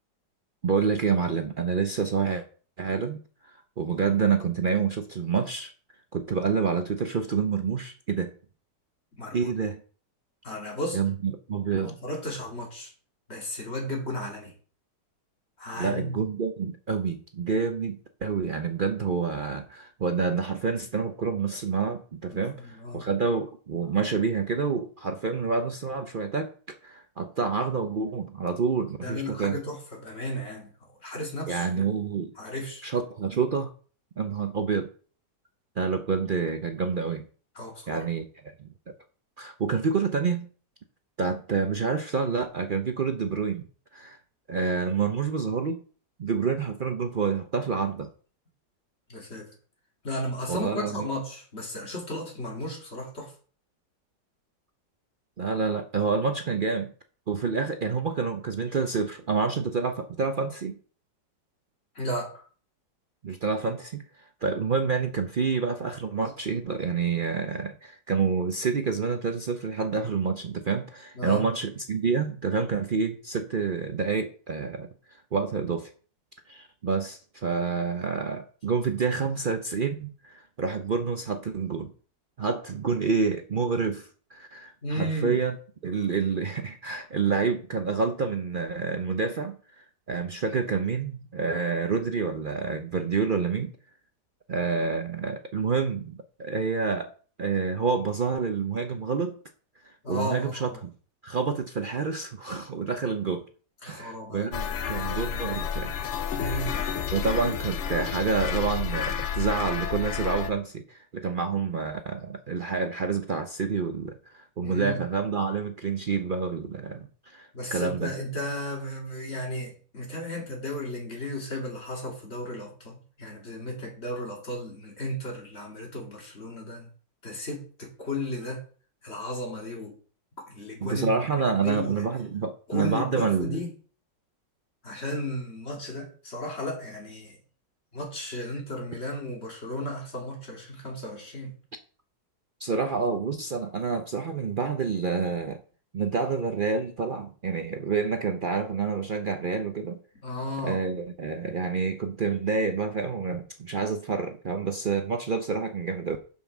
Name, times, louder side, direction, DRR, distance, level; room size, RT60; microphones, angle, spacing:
voice 1, 0.6-2.4 2.8-3.2 3.4-5.7 6.1-8.3 9.3-9.8 10.9-12.0 15.8-29.6 31.5-32.3 32.8-33.7 34.2-34.9 35.8-37.2 37.9-38.3 38.6-38.7 39.4-40.5 41.2-43.6 43.9-44.2 44.5-45.8 46.2-48.1 50.5-51.1 55.4-56.9 57.3-60.8 63.2-75.9 76.5-81.9 82.4-85.6 85.8-93.7 94.5-97.1 97.4-99.4 99.8-100.9 101.2-103.5 103.8-105.9 106.4-106.8 107.1-118.1 130.8-133.6 142.6-145.6 145.9-150.0 150.6-156.2, right 5 dB, 90° right, 6 dB, 0.4 m, -28 dB
voice 2, 9.1-9.5 10.4-11.0 11.7-12.9 13.3-14.5 15.6-16.2 22.3-23.0 29.0-30.7 31.0-31.9 32.4-32.8 37.6-38.0 49.1-49.5 50.0-53.3 61.9-62.4 71.1-71.4 84.8-85.4 100.0-100.8 103.8-104.8 106.3-106.8 114.6-115.0 117.5-126.9 127.2-128.6 129.0-129.9 130.4-131.2 131.6-132.0 132.7-133.7 134.8-137.4 137.9-141.5 150.2-150.8, left 1 dB, 35° left, -1 dB, 2.8 m, -34 dB
sound 1, 104.5-110.5, left 8 dB, 70° left, 0.6 m, -31 dB
7.5 x 5.7 x 6.1 m, 0.41 s
omnidirectional pair, 1.9 m